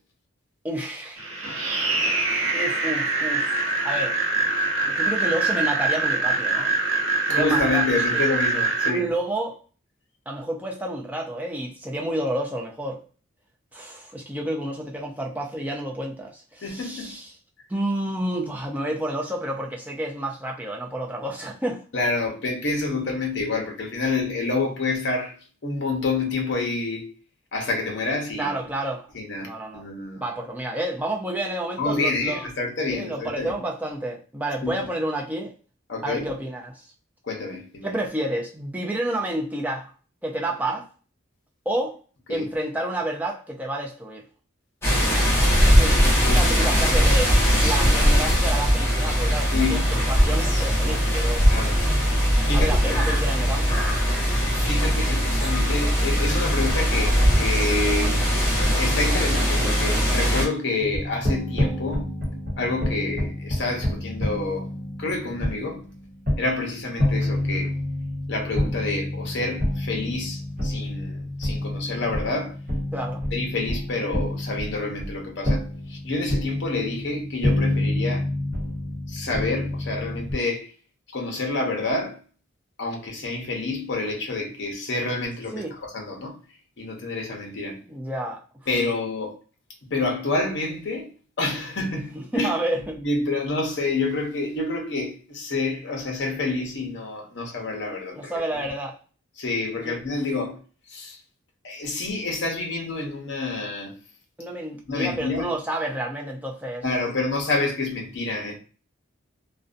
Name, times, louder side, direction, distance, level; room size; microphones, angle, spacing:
voice 1, 0.6-1.2 2.5-3.5 3.8-4.2 4.9-6.7 7.3-7.8 8.1-8.2 8.8-9.6 10.3-13.0 13.7-17.3 17.7-21.8 28.4-29.1 29.4-29.8 30.2-32.5 32.9-35.5 36.0-36.9 37.8-39.9 40.2-40.9 41.7-42.0 42.3-44.2 45.4-51.7 52.5-53.9 72.9-73.2 85.5-85.7 87.8-88.4 92.1-93.0 98.1-99.0 99.8-99.9 104.4-106.8, right 1 dB, 10° right, 0.4 m, -30 dB
sound 1, 1.2-8.9, right 3 dB, 90° right, 0.9 m, -24 dB
voice 2, 7.3-9.1 16.6-17.2 21.9-25.3 25.6-27.1 27.5-28.5 29.1-30.2 31.8-33.5 34.6-34.7 35.9-36.3 37.2-37.9 42.3-42.5 46.2-46.5 49.5-49.9 51.5-51.8 52.5-53.1 54.5-58.3 58.6-62.1 62.6-64.7 65.0-65.8 66.4-67.8 68.3-72.6 73.3-78.2 79.1-80.7 81.1-82.2 82.8-86.3 86.8-87.8 88.7-89.3 89.9-91.1 91.4-92.5 93.0-98.3 98.6-98.7 99.4-100.6 100.9-101.2 101.6-104.0 104.9-105.6 106.8-108.6, left 3 dB, 55° left, 0.7 m, -28 dB
sound 2, 44.8-60.5, equal, 10° left, 0.9 m, -20 dB
sound 3, 60.8-80.3, left 1 dB, 45° right, 0.9 m, -28 dB
2.6 x 2.2 x 2.4 m
head